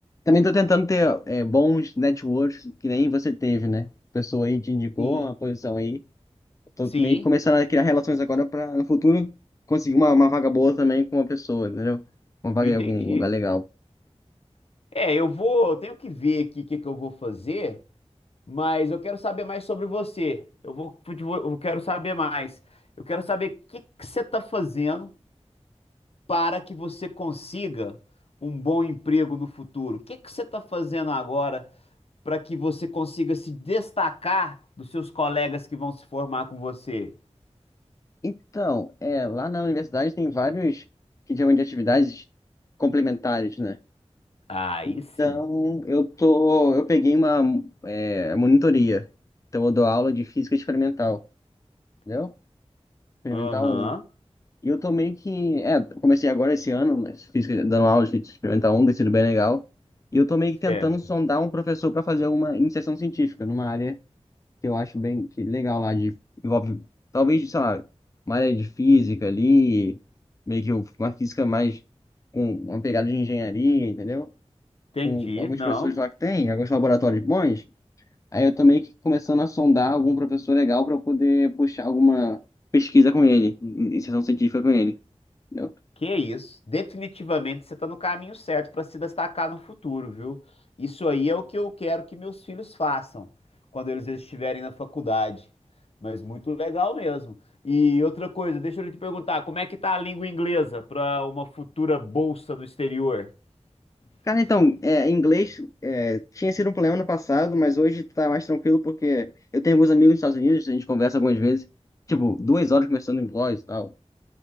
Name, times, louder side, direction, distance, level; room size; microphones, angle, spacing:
voice 1, 0.3-3.9 4.1-6.0 6.8-9.3 9.7-12.0 12.4-13.6 38.2-40.8 41.3-42.2 42.8-43.8 44.9-49.0 49.5-51.2 52.1-52.3 53.2-53.9 54.6-59.6 60.1-64.0 64.6-66.1 66.4-66.8 67.1-67.8 68.3-70.0 70.5-71.8 72.3-74.3 75.0-77.6 78.3-82.4 82.7-85.0 85.5-85.7 104.3-109.3 109.5-111.6 112.1-113.9, left 2 dB, 30° left, 0.5 m, -22 dB
voice 2, 5.0-5.3 6.9-7.2 12.6-13.3 14.9-17.8 18.5-22.5 23.0-23.5 24.0-25.1 26.3-28.0 28.4-31.7 32.2-37.1 44.5-45.4 53.3-54.0 60.7-60.9 74.9-75.9 86.0-90.4 90.8-93.3 93.7-95.4 96.0-97.3 97.6-103.3, left 2 dB, 60° left, 1.4 m, -28 dB
9.6 x 3.9 x 4.8 m
wide cardioid pair, 45°, 11 cm